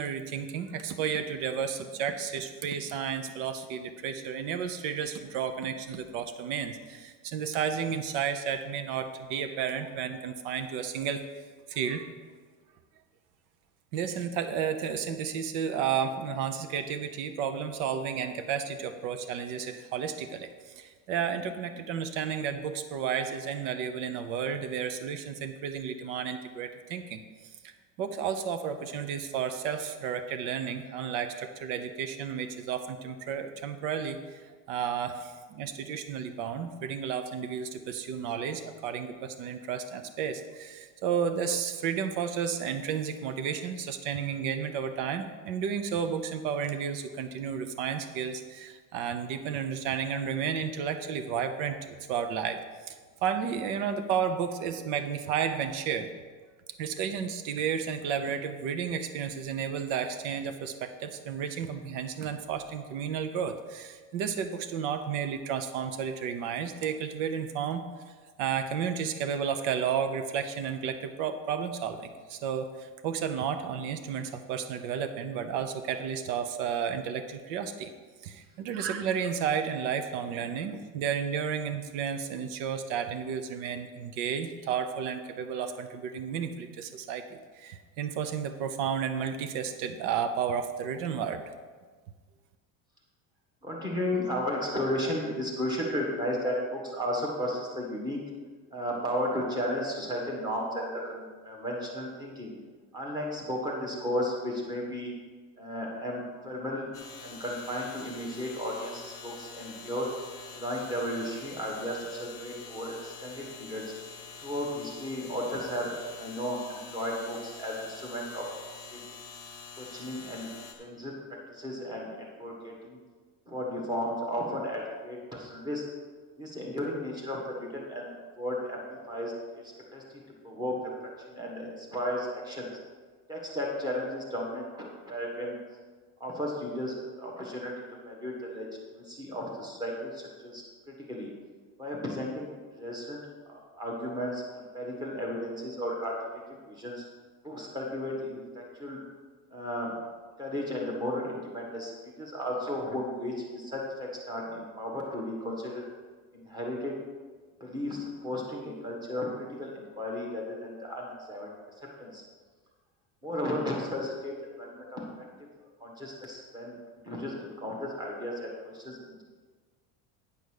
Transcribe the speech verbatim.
Disciplinary thinking, exposure to diverse subjects, history, science, philosophy, literature, enables readers to draw connections across domains, synthesizing insights that may not be apparent when confined to a single field. This synth- uh, th- synthesis uh, enhances creativity, problem solving, and capacity to approach challenges holistically. The interconnected understanding that books provide is invaluable in a world where solutions increasingly demand integrative thinking. Books also offer opportunities for self directed learning, unlike structured education, which is often tempor- temporarily uh, institutionally bound. Reading allows individuals to pursue knowledge according to personal interest and space. So, this freedom fosters intrinsic motivation, sustaining engagement over time. In doing so, books empower individuals to continue to refine skills and deepen understanding and remain intellectually vibrant throughout life. Finally, you know, the power of books is magnified when shared. Discussions, debates, and collaborative reading experiences enable the exchange of perspectives, enriching comprehension and fostering communal growth. In this way, books do not merely transform solitary minds, they cultivate and form uh, communities capable of dialogue, reflection, and collective pro- problem solving. So, books are not only instruments of personal development but also catalysts of uh, intellectual curiosity. Interdisciplinary insight and lifelong learning, their enduring influence ensures that individuals remain engaged, thoughtful, and capable of contributing meaningfully to society, reinforcing the profound and multifaceted uh, power of the written word. Continuing our exploration, it is crucial to recognize that books also possess the unique uh, power to challenge societal norms and the con- conventional thinking. Unlike spoken discourse, which may be uh, ephemeral and confined to immediate audiences, books endure, allowing revolutionary ideas to circulate over extended periods. Throughout history, authors have I know employed books as instrument of critique, questioning and censor practices and advocating for reforms, often at great personal risk. This enduring nature of the written and word amplifies its capacity to provoke reflection and inspires actions. Text that challenges dominant paradigms offers readers the opportunity to evaluate the legitimacy of the societal structures critically by presenting resonant uh, arguments, empirical evidences, or alternative visions. Books cultivate the intellectual um, courage and the moral independence. Readers also who engage with such texts are empowered to reconsider inherited beliefs, fostering a culture of critical inquiry rather than the unexamined acceptance. Moreover, books facilitate the development of collective consciousness when individuals encounters ideas and questions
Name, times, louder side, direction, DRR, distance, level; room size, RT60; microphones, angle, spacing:
voice 1, 0.0-11.2 11.7-12.1 13.9-27.2 27.6-27.7 28.0-34.2 34.7-52.6 52.9-53.0 53.2-56.1 56.8-67.8 68.4-77.9 78.2-91.4, right 7 dB, 65° right, 9 dB, 0.8 m, -32 dB
voice 2, 93.6-98.2 98.7-102.5 102.9-105.1 105.6-106.9 107.2-110.1 110.5-113.9 114.4-118.5 118.9-119.0 119.8-120.5 120.8-123.0 123.5-125.8 126.4-130.7 131.0-132.7 133.3-135.6 136.2-141.3 141.8-143.2 143.4-147.0 147.4-149.0 149.5-150.0 150.4-151.9 152.2-155.8 156.3-157.0 157.6-162.2 163.2-165.2 165.8-166.7 167.0-169.2, equal, 10° right, -2 dB, 1.5 m, -34 dB
sound 1, 106.9-120.7, left 5 dB, 10° left, 1.2 m, -46 dB
10.0 x 5.3 x 6.4 m, 1.5 s
cardioid pair, 175°, 39 cm